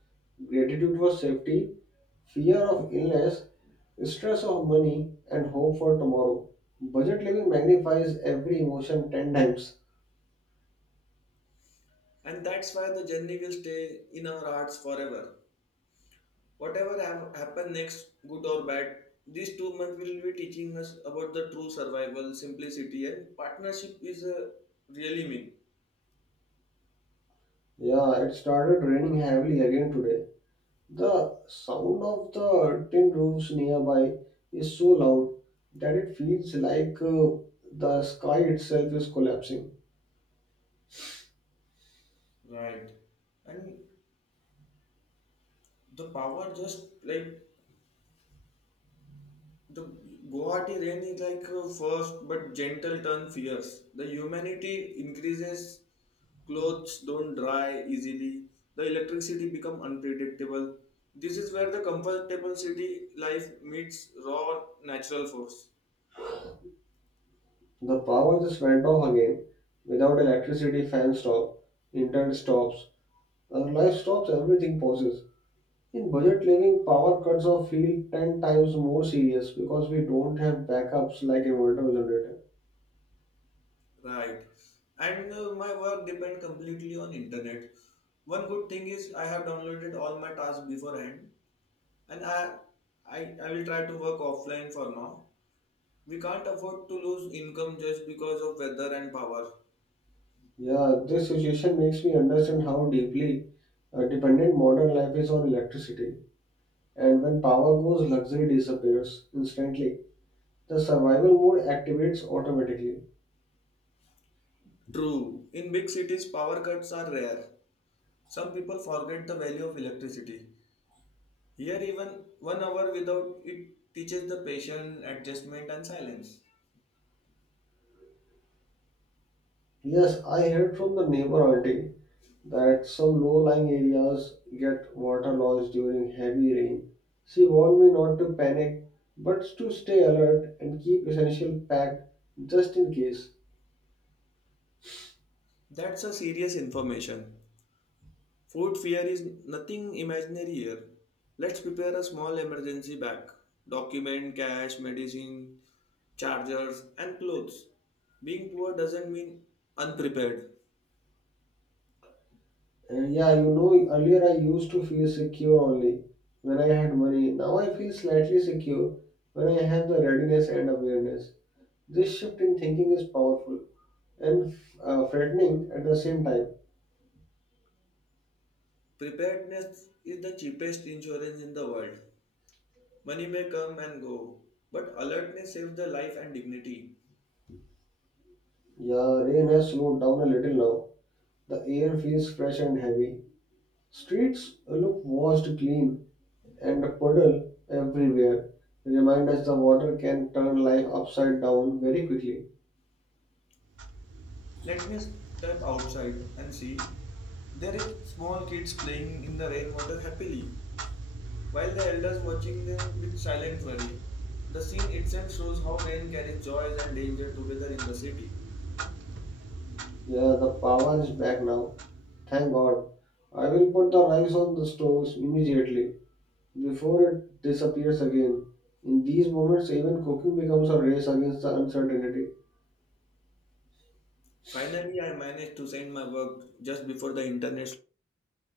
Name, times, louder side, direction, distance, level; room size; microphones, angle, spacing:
voice 1, 0.4-1.7 2.3-3.4 4.0-6.4 6.8-9.7 27.8-30.2 30.9-34.2 34.5-35.3 35.7-37.4 37.7-39.7 40.9-41.2 49.1-49.2 66.1-66.5 67.8-69.4 69.9-71.5 71.9-72.8 73.5-75.2 75.9-82.3 100.6-103.4 103.9-106.2 107.0-109.9 110.7-113.0 129.8-131.9 132.4-136.8 137.3-138.8 139.2-142.0 142.4-143.2 144.8-145.1 162.9-166.0 166.4-168.9 169.3-171.2 171.9-173.6 174.2-174.5 174.8-176.5 188.8-190.8 191.5-193.2 193.9-196.0 196.6-198.4 198.8-202.4 220.1-221.7 222.3-222.9 223.3-225.9 226.5-228.4 228.8-232.3 234.4-234.7, right 1 dB, 5° left, 0.8 m, -24 dB
voice 2, 12.2-15.4 16.6-24.6 24.9-25.6 42.4-43.0 43.5-43.9 45.9-47.5 49.7-55.8 56.5-60.8 61.1-65.6 84.0-84.7 85.0-87.8 88.3-91.3 92.1-92.7 93.1-95.2 96.1-99.6 114.9-117.6 118.3-120.5 121.6-126.4 132.2-132.3 145.7-147.4 148.5-151.0 151.4-153.4 153.7-155.6 156.2-157.7 158.2-159.4 159.8-160.5 179.0-182.1 183.0-184.4 184.7-187.0 187.5-187.6 196.4-196.6 204.6-207.0 207.5-210.6 211.5-214.0 214.5-218.3 234.5-237.8, left 3 dB, 30° left, 0.3 m, -34 dB
Clock, 203.7-222.5, right 2 dB, 60° right, 0.4 m, -37 dB
2.8 x 2.3 x 3.3 m
head